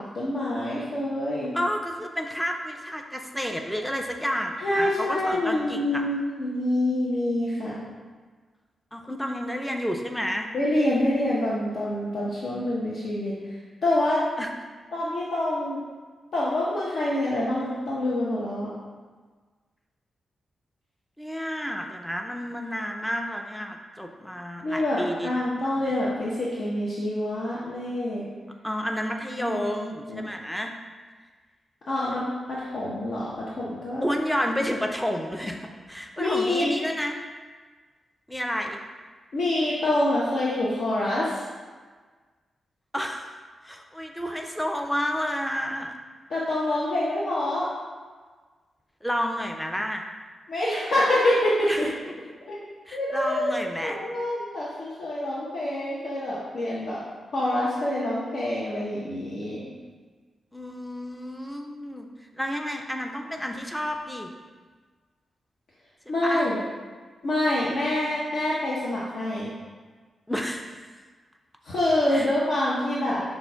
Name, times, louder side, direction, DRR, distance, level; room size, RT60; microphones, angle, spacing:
voice 1, 0.1-1.5 4.6-7.8 10.5-13.4 13.8-14.2 14.9-15.8 16.3-18.7 24.6-28.3 29.4-30.2 31.9-34.1 36.2-36.7 39.3-41.4 46.3-47.7 50.5-51.9 52.4-52.6 52.9-57.0 57.3-59.7 66.1-66.6 67.2-69.5 71.6-73.2, left 1 dB, 65° left, -7 dB, 1.0 m, -26 dB
voice 2, 1.5-6.0 8.9-10.5 14.4-14.5 21.2-25.5 28.6-30.7 32.0-32.2 34.0-37.2 38.3-38.8 42.9-43.3 43.6-45.9 49.0-50.0 51.7-51.9 52.9-54.0 60.5-62.1 62.4-64.3 66.2-66.4 70.3-70.9 72.1-72.3, equal, 5° left, 3 dB, 0.5 m, -30 dB
6.8 x 2.5 x 5.6 m, 1.4 s
wide cardioid pair, 130°, 0 cm